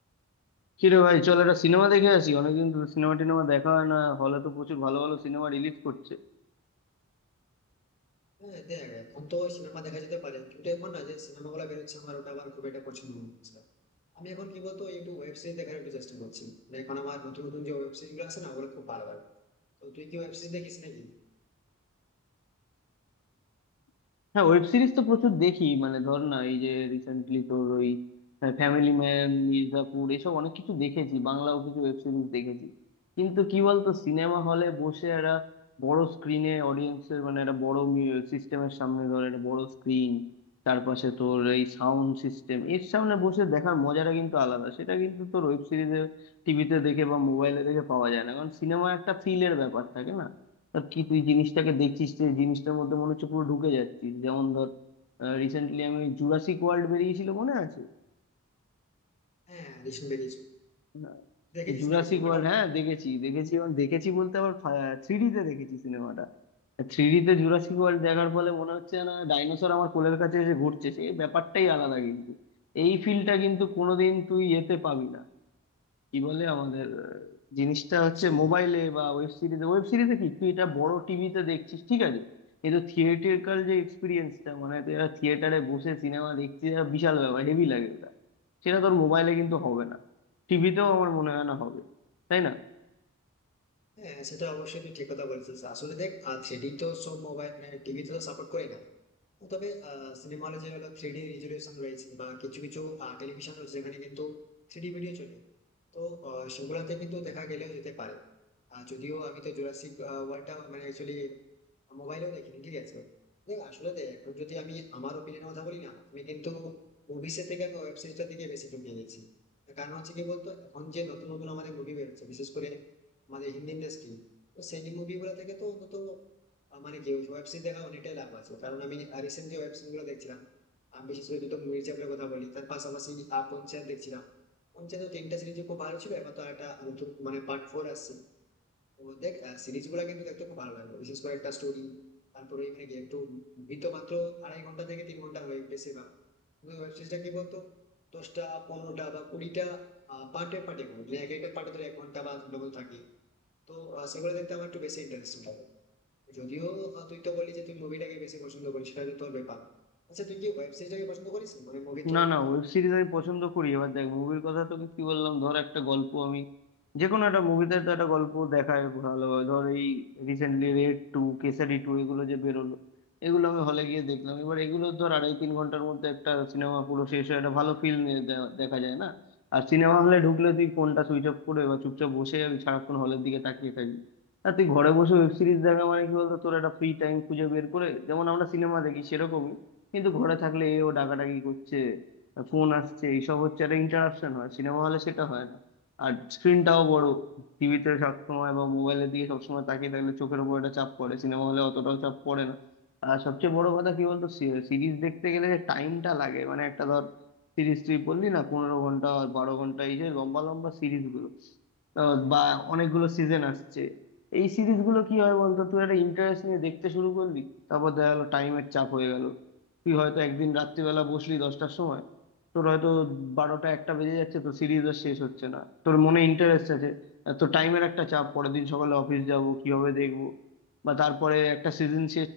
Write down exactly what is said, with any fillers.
কিরে ভাই, চল একটা সিনেমা দেখে আসি। অনেকদিন তো সিনেমা টিনেমা দেখা হয় না। হলে তো প্রচুর ভালো ভালো সিনেমা রিলিজ করছে। হ্যাঁ দেখ, এখন তো সিনেমা দেখা যেতে পারে, কিন্তু এখন না যে সিনেমাগুলো বেরোচ্ছে আমার ওটা আবার খুব একটা পছন্দ হচ্ছে না। আমি এখন কি বলতো একটু ওয়েব সিরিজ দেখার একটু চেষ্টা করছি। মানে এখন আমার নতুন নতুন যে ওয়েব সিরিজ গুলো আছে না, ওগুলো খুব ভালো লাগে। তো তুই কি ওয়েব সিরিজ দেখিস নাকি? হ্যাঁ, ওয়েব সিরিজ তো প্রচুর দেখি। মানে ধর না, এই যে রিসেন্টলি তোর ওই ফ্যামিলি ম্যান, মির্জাপুর, এসব অনেক কিছু দেখেছি। বাংলাও কিছু ওয়েব সিরিজ দেখেছি। কিন্তু কি বলতো, সিনেমা হলে বসে একটা বড় স্ক্রিনে অডিয়েন্সের, মানে একটা বড় সিস্টেমের সামনে, ধর একটা বড় স্ক্রিন, চারপাশে তোর এই সাউন্ড সিস্টেম, এর সামনে বসে দেখার মজাটা কিন্তু আলাদা। সেটা কিন্তু তোর ওয়েব সিরিজে, টিভিতে দেখে বা মোবাইলে দেখে পাওয়া যায় না। কারণ সিনেমা একটা ফিলের ব্যাপার থাকে না। আর কি তুই জিনিসটাকে দেখছিস, তুই জিনিসটার মধ্যে মনে হচ্ছে পুরো ঢুকে যাচ্ছিস। যেমন ধর, রিসেন্টলি আমি জুরাসিক ওয়ার্ল্ড বেরিয়েছিল, মনে আছে? হ্যাঁ, রিসেন্ট বেরিয়েছে। দেখেছিস নাকি জুরাসিক সিনেমাটা? ওয়ার্ল্ড, হ্যাঁ দেখেছি দেখেছি এবং দেখেছি বলতে আবার থ্রি তে দেখেছি সিনেমাটা। থ্রি তে জুরাসিক ওয়ার্ল্ড দেখার ফলে মনে হচ্ছে না ডাইনোসর আমার কোলের কাছে এসে ঘুরছে। সেই ব্যাপারটাই আলাদা কিন্তু। এই ফিলটা কিন্তু কোনোদিন তুই এতে পাবি না। কি বলে আমাদের আহ, জিনিসটা হচ্ছে মোবাইলে বা ওয়েব সিরিজে। ওয়েব সিরিজে কি তুই এটা বড় টিভিতে দেখছিস, ঠিক আছে, কিন্তু থিয়েটারকাল যে এক্সপিরিয়েন্সটা, মানে তুই থিয়েটারে বসে সিনেমা দেখছিস, এটা বিশাল ব্যাপার, হেভি লাগে ওটা। সেটা তোর মোবাইলে কিন্তু হবে না, টিভিতেও আমার মনে হয় না হবে, তাই না? হ্যাঁ, সেটা অবশ্যই তুই ঠিক কথা বলেছিস। আসলে দেখ, থ্রিডি তো সব মোবাইল মানে টিভিতে তো সাপোর্ট করে না। তবে সিনেমা হলে যে হলো থ্রিডি রেজলিউশন রয়েছে, বা কিছু কিছু টেলিভিশন রয়েছে যেখানে কিন্তু থ্রিডি ভিডিও চলে। তো আহ, সেগুলোতে কিন্তু দেখা গেলেও যেতে পারে। আর যদিও আমি তো জুরাসিক ওয়ার্ল্ডটা মানে অ্যাকচুয়ালি মোবাইলেও দেখিনি, ঠিক আছে। দেখ আসলে দেখ, এখন যদি আমি আমার ওপিনিয়ন কথা বলি না, আমি কিন্তু মুভিসের থেকে আমি ওয়েব সিরিজটার দিকে বেশি ঢুকিয়ে গেছি। তার কারণ হচ্ছে কি বলতো, এখন যে নতুন নতুন আমাদের মুভি বেরোচ্ছে, বিশেষ করে আমাদের হিন্দি ইন্ডাস্ট্রি, তো সেই মুভিগুলো থেকে তো অন্তত আহ, মানে কি ওয়েব সিরিজ দেখা অনেকটাই লাভ আছে। কারণ আমি রিসেন্ট যে ওয়েব সিরিজ গুলো দেখছিলাম, আমি বিশেষ করে দুটো মির্জাপুরের কথা বলি, তার পাশাপাশি আহ, পঞ্চায়েত দেখছিলাম। পঞ্চায়েত তিনটা সিরিজ খুব ভালো ছিল। এবার তো একটা নতুন মানে পার্ট ফোর আসছে। তো দেখ, সিরিজ গুলা কিন্তু দেখতে খুব ভালো লাগে, বিশেষ করে একটা স্টোরি। তারপরে এখানে কি একটু মুভি তো মাত্র আড়াই ঘন্টা থেকে তিন ঘন্টা হয় বেশিরভাগ। কিন্তু ওয়েব সিরিজটা কি বলতো, দশটা পনেরোটা বা কুড়িটা পার্টে পার্টে মানে এক একটা পার্টে ধরে এক ঘন্টা বা ডবল থাকে। তো আহ, সেগুলো দেখতে আমার একটু বেশি ইন্টারেস্টিং লাগে। যদিও আহ, তুই তো বললি যে তুই মুভিটাকে বেশি পছন্দ করিস, সেটা তো তোর ব্যাপার। আচ্ছা, তুই কি ওয়েব সিরিজটাকে পছন্দ করিস মানে মুভি তো? না না, ওয়েব সিরিজ আমি পছন্দ করি। এবার দেখ, মুভির কথা তোকে কি বললাম, ধর একটা গল্প আমি, যে কোনো একটা মুভিতে তো একটা গল্প দেখায় ভালো হয়। ধর এই recently red two, Kesari two, এগুলো যে বেরোলো, এগুলো আমি হলে গিয়ে দেখলাম। এবার এগুলো ধর আড়াই তিন ঘন্টার মধ্যে একটা সিনেমা পুরো শেষ হয়ে একটা ভালো ফিল্ম দেখা যায় না। আর সিনেমা হলে ঢুকলে তুই ফোনটা সুইচ অফ করে বা চুপচাপ বসে যাবি, সারাক্ষণ হলের দিকে তাকিয়ে থাকবি। আর তুই ঘরে বসে ওয়েব সিরিজ দেখা মানে কি বলতো, তোর একটা ফ্রি টাইম খুঁজে বের করে, যেমন আমরা সিনেমা দেখি সেরকমই, কিন্তু ঘরে থাকলে এ ও ডাকাডাকি করছে, ফোন আসছে, এইসব হচ্ছে, একটা ইন্টারাপশন হয়। সিনেমা হলে সেটা হয় না। আর স্ক্রিনটাও বড়। টিভিতে সবসময় বা মোবাইলের দিকে সবসময় তাকিয়ে থাকলে চোখের উপর একটা চাপ পড়ে, সিনেমা হলে অতটাও চাপ পড়ে না। আর সবচেয়ে বড় কথা কি বলতো, সিরিজ দেখতে গেলে যে টাইমটা লাগে, মানে একটা ধর সিরিজ তুই বললি না পনেরো ঘন্টা, বারো ঘন্টা, এই যে লম্বা লম্বা সিরিজ গুলো, আহ, বা অনেকগুলো সিজন আসছে, এই সিরিজগুলো কি হয় বলতো, তুই একটা ইন্টারেস্ট নিয়ে দেখতে শুরু করলি, তারপর দেখা গেলো টাইমের চাপ হয়ে গেল। তুই হয়তো একদিন রাত্রিবেলা বসলি দশটার সময়, তোর হয়তো বারোটা একটা বেজে যাচ্ছে, তো সিরিজ আর শেষ হচ্ছে না, তোর মনে ইন্টারেস্ট আছে, তো টাইমের একটা চাপ, পরের দিন সকালে অফিস যাব, কিভাবে দেখবো, বা তারপরে একটা সিজন শেষ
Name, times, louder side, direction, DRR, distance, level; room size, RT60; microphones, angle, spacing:
voice 1, 0.8-6.2 24.3-28.0 28.4-32.7 33.2-35.5 35.8-40.3 40.7-46.1 46.5-50.4 50.7-54.7 55.2-57.9 60.9-61.2 61.7-66.3 66.8-72.4 72.7-75.2 76.1-82.3 82.6-88.1 88.6-90.0 90.5-91.8 92.3-92.6 162.0-166.5 166.9-172.8 173.2-179.2 179.5-184.0 184.4-189.6 189.9-192.0 192.4-195.6 196.0-197.2 197.6-202.6 203.0-207.1 207.6-211.3 212.0-213.9 214.3-219.4 219.9-222.0 222.5-227.0 227.3-230.3 230.8-232.3, left 6 dB, 80° left, 17 dB, 0.4 m, -26 dB
voice 2, 8.4-13.6 14.1-19.3 19.8-21.1 59.5-60.5 61.5-62.5 78.0-78.5 94.0-98.9 99.4-104.4 104.7-105.4 105.9-108.2 108.7-111.4 111.9-113.1 113.5-116.8 117.1-119.3 119.7-122.9 123.3-124.2 124.6-126.2 126.7-130.5 130.9-134.3 134.7-138.3 139.0-142.0 142.3-146.1 146.6-147.7 148.1-153.1 153.7-155.7 156.3-159.7 160.1-162.4, left 2 dB, 30° left, 9 dB, 0.7 m, -39 dB
10.0 x 7.3 x 5.0 m, 0.95 s
head